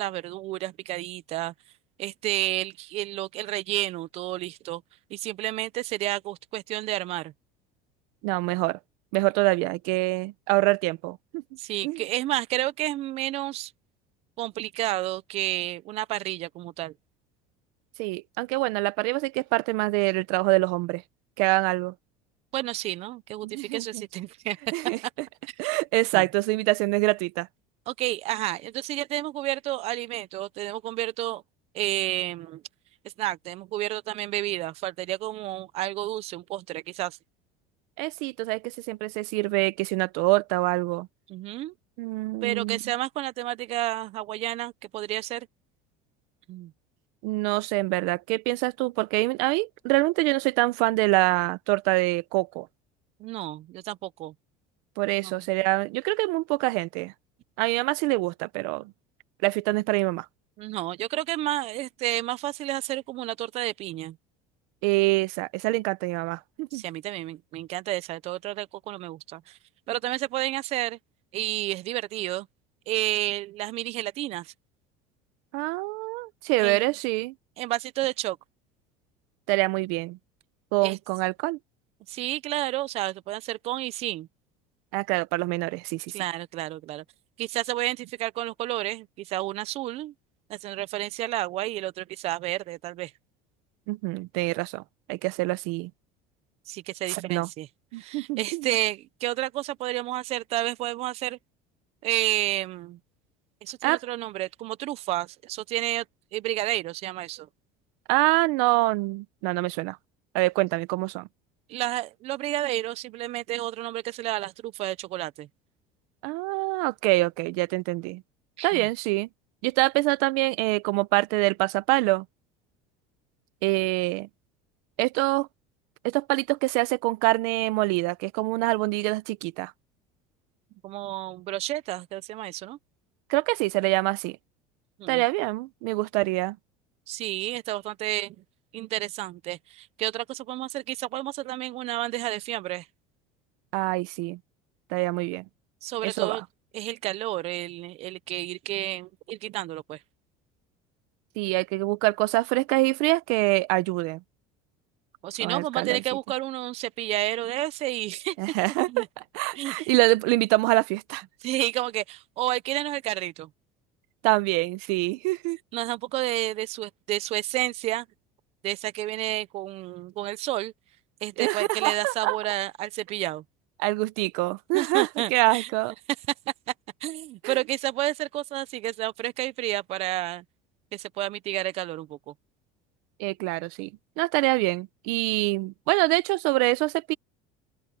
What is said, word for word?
las verduras picaditas, este, el, el, lo- el relleno, todo listo. Y simplemente sería cus- cuestión de armar. No, mejor, mejor todavía, hay que ahorrar tiempo. Sí, que es más, creo que es menos complicado que una parrilla como tal. Sí, aunque bueno, la parrilla sí que es parte más del trabajo de los hombres, que hagan algo. Bueno, sí, ¿no? Que justifique su existencia. Exacto, su invitación es gratuita. Ok, ajá. Entonces ya tenemos cubierto alimentos, tenemos cubierto eh, snack, tenemos cubierto también bebidas. Faltaría como algo dulce, un postre quizás. Eh, sí, tú sabes que se- siempre se sirve que si una torta o algo. Ujú. Pero que Mm, sea más con la temática hawaiana, que podría ser. Mm. no sé, en verdad, ¿qué piensas tú? Porque a mí, a mí realmente yo no soy tan fan de la torta de coco. No, yo tampoco. Por No. eso, sería, yo creo que muy poca gente. A mi mamá sí le gusta, pero la fiesta no es para mi mamá. No, yo creo que es más, este, más fácil es hacer como una torta de piña. Esa, esa le encanta a mi mamá. Sí, a mí también me, me encanta esa, de todo torta de coco no me gusta. Pero también se pueden hacer, y es divertido, eh, las mini gelatinas Ah, en, chévere, sí. en vasitos de choc. Estaría muy bien. Con, con Es, alcohol. sí, claro, o sea, se pueden hacer con y sin. Ah, claro, para los menores, sí, sí, sí. Claro, claro, claro. Quizás se puede identificar con los colores, quizás un azul, haciendo referencia al agua, y el otro quizás verde, tal vez. Ujú, tenés razón. Hay que hacerlo así. Sí que se Bueno. diferencie. Este, ¿qué otra cosa podríamos hacer? Tal vez podemos hacer, eh, eso tiene Ah, otro nombre, como trufas, eso tiene eh, brigadeiro, se llama eso. ah, no. No, no me suena. A ver, cuéntame cómo son. Las- los brigadeiros simplemente es otro nombre que se le da a las trufas de chocolate. Ah, ok, ok, ya te entendí. Está bien, sí. Yo estaba pensando también eh, como parte del pasapalo. eh, estos, estos palitos que se hace con carne molida, que es como unas albondiguitas chiquitas. Como brochetas, que se llama eso, ¿no? Creo que sí, se le llama así. Mm. Estaría bien, me gustaría. Sí, está bastante interesante. ¿Qué otra cosa podemos hacer? Quizá podemos hacer también una bandeja de fiambre. Ay, sí, estaría muy bien. Sobre Eso todo va. es el calor, el, el que ir que ir quitándolo, pues. Sí, hay que buscar cosas frescas y frías que ayuden O si con no, el vamos a tener que calorcito. buscar uno, un cepilladero de ese y Y lo, lo invitamos a la fiesta. sí, como que, o alquílenos el carrito. También, sí. Nos da un poco de, de su, de su esencia, de esa que viene con, con el sol, este, pues, que le da sabor a- al cepillado. Al gustico. Qué asco. Pero quizá puede ser cosas así que sea fresca y fría para que se pueda mitigar el calor un poco. Eh, claro, sí. No estaría bien. Y bueno, de hecho, sobre eso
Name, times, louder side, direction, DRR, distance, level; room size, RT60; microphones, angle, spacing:
voice 1, 0.0-1.5 2.0-4.8 5.1-7.3 11.6-13.7 14.4-16.9 22.5-24.6 26.1-26.2 27.9-31.4 31.7-32.6 33.2-37.2 41.3-41.7 42.4-45.5 46.5-46.7 53.2-54.3 55.2-55.4 60.6-64.2 66.7-69.6 69.9-71.0 71.3-72.5 72.9-74.5 76.6-76.8 77.6-78.4 80.8-81.0 82.1-84.3 86.1-87.0 87.4-90.1 90.5-93.1 96.7-97.7 97.9-101.4 102.0-103.0 103.6-106.0 106.3-107.5 111.7-115.5 118.6-118.9 130.8-132.8 135.0-135.2 137.1-138.4 138.7-142.9 145.8-146.4 146.7-150.0 155.2-158.4 158.9-159.1 159.5-159.9 161.4-163.5 165.7-168.1 168.6-170.7 171.2-173.4 174.7-175.7 177.0-180.4 180.9-182.3, right 16 dB, 45° right, 0.7 m, -30 dB
voice 2, 8.2-8.8 9.1-11.4 11.8-12.0 18.0-21.0 21.4-21.9 23.4-24.0 24.7-25.0 25.6-27.5 38.0-41.1 42.0-42.8 47.2-52.7 55.0-57.1 57.6-58.9 59.4-60.3 64.8-66.8 75.5-77.3 79.5-80.2 80.7-81.6 84.9-86.2 93.9-94.8 95.1-95.9 97.1-97.5 97.9-98.7 103.8-104.0 108.1-110.0 110.3-111.3 116.2-118.2 118.6-119.3 119.6-122.2 123.6-124.3 125.0-125.5 126.0-129.7 133.3-134.4 135.1-136.6 143.7-144.4 144.9-145.4 146.0-146.4 151.4-154.2 155.4-156.0 158.4-159.1 159.3-161.2 164.2-165.6 171.4-172.4 173.8-175.9 177.4-177.6 183.2-183.9 184.2-187.1, right 23 dB, 70° right, 0.9 m, -25 dB
open air
cardioid pair, 165°, 15 cm